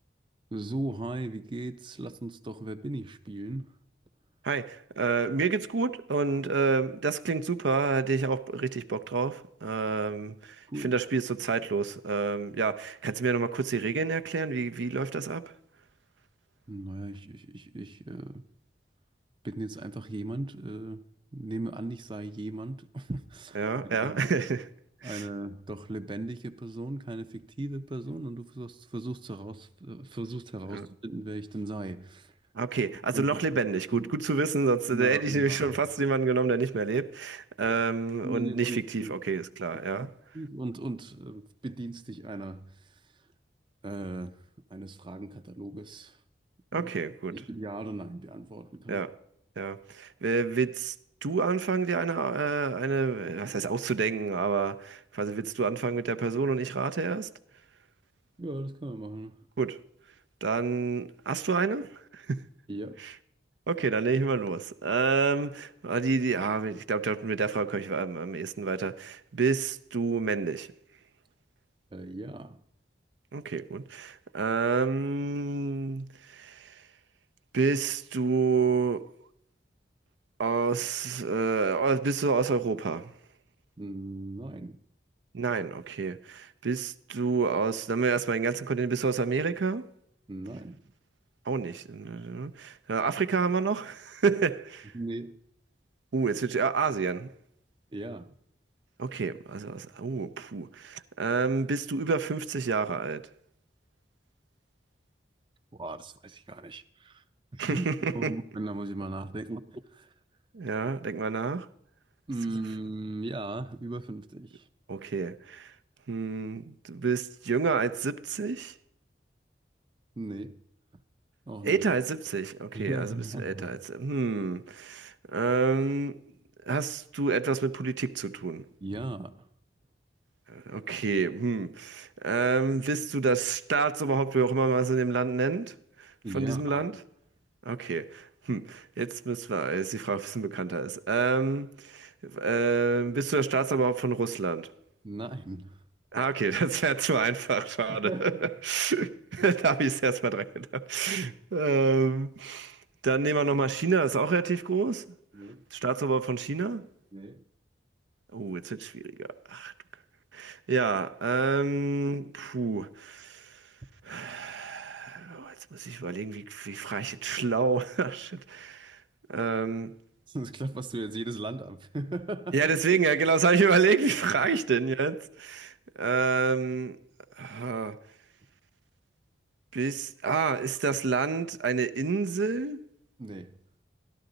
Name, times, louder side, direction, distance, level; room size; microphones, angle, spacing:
voice 1, 0.5-3.8 10.7-11.0 16.7-18.5 19.4-21.0 21.3-24.2 25.0-32.3 33.1-33.3 33.9-34.1 34.9-35.7 38.2-39.1 39.9-40.1 40.3-43.0 43.8-44.4 44.7-46.2 46.7-46.9 47.3-49.1 58.4-59.4 62.7-63.0 71.9-72.6 83.8-84.8 90.3-90.8 94.9-95.4 97.9-98.3 105.7-107.2 107.5-107.9 108.1-110.1 112.3-114.7 120.2-120.6 121.5-121.8 122.7-123.7 128.8-129.4 136.2-136.8 145.0-145.8 147.9-148.4 155.3-155.6 157.1-157.4 170.3-172.7 183.2-183.5, right 2 dB, 25° right, 0.5 m, -37 dB
voice 2, 4.4-15.5 23.5-24.7 25.0-25.2 30.7-30.9 32.5-40.1 46.7-47.3 48.9-49.1 49.6-50.9 51.2-57.3 59.6-59.8 60.4-62.4 63.0-63.1 63.7-70.7 73.3-76.7 77.5-79.1 80.4-83.1 85.3-89.9 91.5-94.9 96.1-97.3 99.0-103.2 107.6-108.3 110.5-111.7 114.9-115.7 116.1-118.7 121.6-126.2 126.7-128.7 130.5-135.7 136.0-136.9 137.7-144.7 146.1-152.8 153.0-155.0 155.7-156.8 158.3-159.7 160.3-163.5 164.0-169.0 169.3-170.0 172.5-177.0 177.4-178.0 179.7-182.8, right 4 dB, 85° right, 0.6 m, -28 dB
12.5 x 12.5 x 3.9 m
head